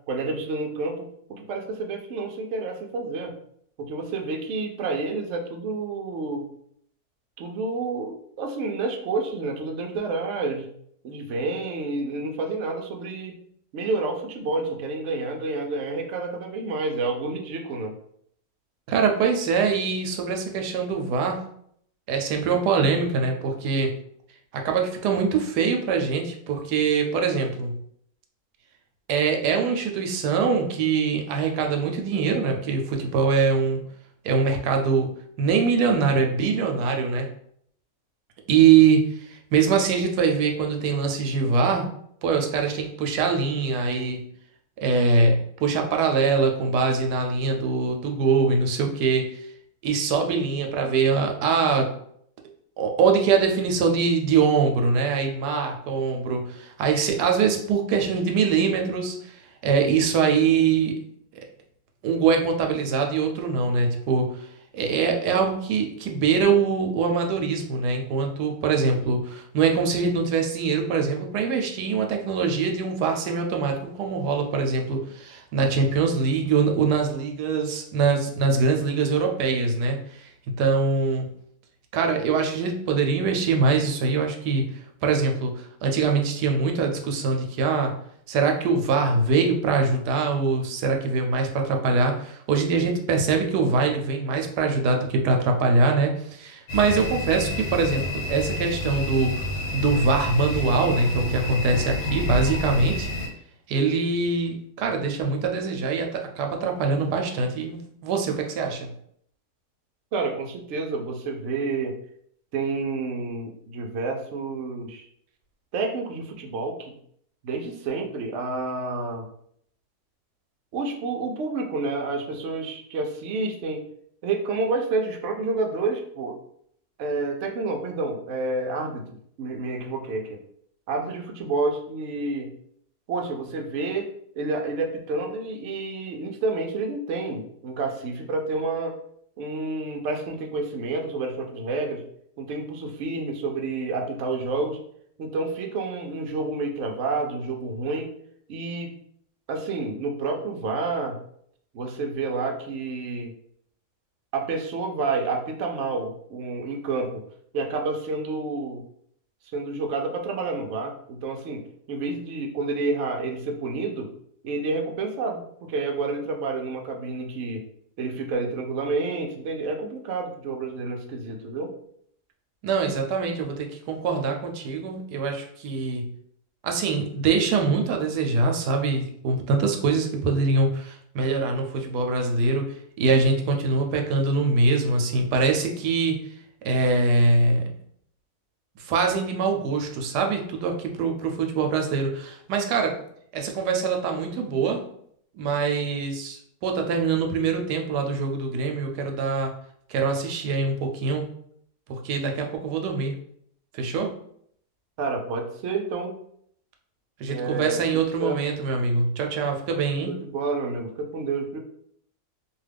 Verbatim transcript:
quando ele é vestido no campo, o que parece que a C B F não se interessa em fazer. Porque você vê que para eles é tudo, tudo assim, nas coxas, né? Tudo é Deus dará. Eles vêm e não fazem nada sobre melhorar o futebol, eles só querem ganhar, ganhar, ganhar e arrecadar cada vez mais. É algo ridículo, né? Cara, pois é, e sobre essa questão do V A R, é sempre uma polêmica, né? Porque acaba que fica muito feio pra gente, porque, por exemplo, é, é uma instituição que arrecada muito dinheiro, né? Porque o futebol é um, é um mercado nem milionário, é bilionário, né? E mesmo assim a gente vai ver quando tem lances de V A R, pô, os caras têm que puxar a linha, aí é, puxar paralela com base na linha do, do gol e não sei o quê, e sobe linha pra ver a, a- onde que é a definição de, de ombro, né? Aí marca ombro. Aí, se- às vezes, por questões de milímetros, é, isso aí, um gol é contabilizado e outro não, né? Tipo, é, é é algo que, que beira o, o amadorismo, né? Enquanto, por exemplo, não é como se a gente não tivesse dinheiro, por exemplo, para investir em uma tecnologia de um V A R semiautomático, como rola, por exemplo, na Champions League ou, ou nas ligas, nas, nas grandes ligas europeias, né? Então, cara, eu acho que a gente poderia investir mais nisso aí. Eu acho que, por exemplo, antigamente tinha muito a discussão de que, ah, será que o V A R veio para ajudar ou será que veio mais para atrapalhar? Hoje em dia a gente percebe que o V A R ele vem mais para ajudar do que para atrapalhar, né? Mas eu confesso que, por exemplo, essa questão do, do V A R manual, né, que é o que acontece aqui, basicamente, ele, cara, deixa muito a desejar e ata- acaba atrapalhando bastante. E você, o que é que você acha? Cara, com certeza, você vê, tem diversos técnicos de futebol que, desde sempre, a Os, o, o público, né? As pessoas que assistem reclamam bastante. Os próprios jogadores, pô. É, técnico não, perdão. É, árbitro, me, me equivoquei aqui. Árbitro de futebol que, poxa, você vê ele, ele apitando e, e nitidamente ele não tem um cacife para ter uma. Um, parece que não tem conhecimento sobre as próprias regras, não tem um pulso firme sobre apitar os jogos. Então fica um, um jogo meio travado, um jogo ruim. E assim, no próprio V A R, você vê lá que a pessoa vai, apita mal um- em campo e acaba sendo, sendo jogada para trabalhar no V A R. Então, assim, em vez de, quando ele errar, ele ser punido, ele é recompensado. Porque aí agora ele trabalha numa cabine que ele fica ali tranquilamente, entende? É complicado o futebol brasileiro nesse quesito, viu? Não, exatamente, eu vou ter que concordar contigo. Eu acho que, assim, deixa muito a desejar, sabe? Com tantas coisas que poderiam melhorar no futebol brasileiro e a gente continua pecando no mesmo, assim. Parece que é, fazem de mau gosto, sabe? Tudo aqui pro, pro futebol brasileiro. Mas, cara, essa conversa ela tá muito boa, mas, pô, tá terminando o primeiro tempo lá do jogo do Grêmio. Eu quero dar, quero assistir aí um pouquinho, porque daqui a pouco eu vou dormir. Fechou? Cara, pode ser, então. A gente conversa É, em outro é, momento, meu amigo. Tchau, tchau. Fica bem, show de hein? bola, meu amigo. Fica com Deus, viu?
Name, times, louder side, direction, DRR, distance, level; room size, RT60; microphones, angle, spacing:
voice 1, 0.1-3.3 3.8-6.5 7.4-10.7 11.0-13.4 13.7-17.9 110.1-112.0 112.5-115.1 115.7-116.9 117.4-119.3 120.7-123.8 124.2-126.4 127.0-130.4 130.9-132.5 133.1-134.1 134.4-139.0 139.4-142.0 142.4-144.8 145.2-148.1 148.5-148.9 149.5-151.2 151.7-153.3 154.3-157.2 157.5-158.8 159.5-161.6 161.9-164.1 164.4-167.6 168.0-171.7 205.0-206.1 207.3-208.4 210.1-211.6, right 3 dB, 65° right, 2 dB, 0.7 m, -29 dB
voice 2, 18.9-21.4 22.1-23.9 24.5-27.7 29.1-33.8 34.2-35.1 35.4-37.3 38.5-41.9 42.2-44.2 44.8-49.3 49.8-51.9 52.8-59.4 59.6-60.9 62.0-64.3 64.7-80.3 80.6-81.3 81.9-84.7 85.0-87.9 88.3-99.5 99.7-103.1 103.7-108.9 172.6-176.1 176.6-182.6 183.0-186.2 186.6-187.7 188.8-193.0 193.3-194.8 195.4-199.5 199.9-201.2 201.9-203.1 203.7-204.1 207.2-210.2, right 4 dB, 90° right, 3 dB, 1.1 m, -23 dB
sound 1, 96.7-103.3, left 1 dB, 80° left, 1.3 m, -29 dB
2.7 x 2.3 x 3.3 m, 0.66 s
omnidirectional pair, 1.7 m